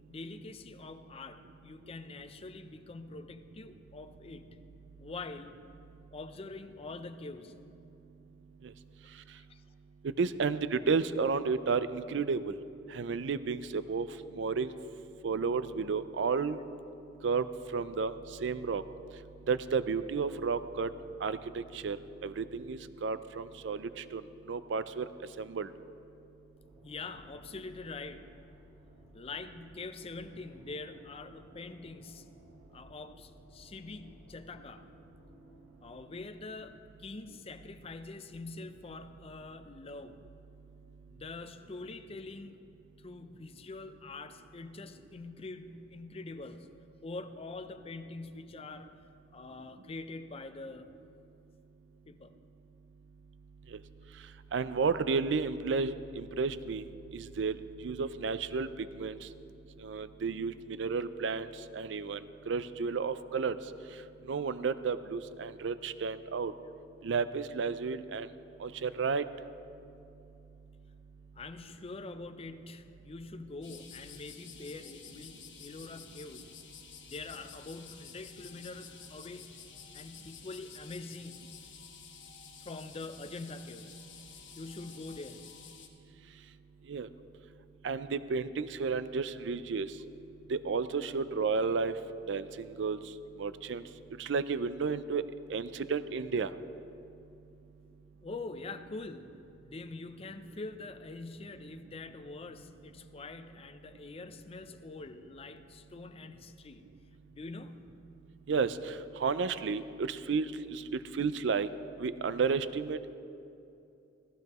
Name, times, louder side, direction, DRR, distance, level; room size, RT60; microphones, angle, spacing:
voice 1, 0.1-4.6 5.0-5.6 6.1-7.5 9.5-9.6 26.8-28.3 29.1-32.3 32.7-34.9 35.8-40.3 41.1-42.6 43.0-46.7 47.0-48.9 49.3-50.9 52.1-52.3 71.3-76.5 77.0-79.5 79.9-81.5 82.6-84.0 84.6-85.5 98.2-106.9 107.3-107.9, left 3 dB, 30° left, 10 dB, 0.5 m, -44 dB
voice 2, 10.2-12.5 12.9-14.1 14.4-14.7 15.2-16.6 17.2-17.5 17.7-18.1 18.4-18.8 19.5-20.9 21.2-22.0 22.2-23.8 24.1-24.2 24.5-25.1 25.4-25.7 54.5-56.8 57.1-57.5 57.8-58.7 59.0-59.1 59.8-61.5 61.7-62.2 62.5-63.5 64.3-66.5 67.0-68.3 68.6-69.2 86.9-87.1 87.8-89.9 90.5-91.9 92.3-93.0 93.4-93.8 94.2-95.2 95.5-96.5 108.5-108.8 109.2-110.8 111.1-111.7 112.0-113.1, right 5 dB, 65° right, 14 dB, 0.4 m, -32 dB
sound 1, 26.5-37.3, equal, 25° right, 2.4 m, -58 dB
sound 2, 73.6-85.9, left 7 dB, 75° left, 1.3 m, -51 dB
16.5 x 15.0 x 3.0 m, 2.7 s
head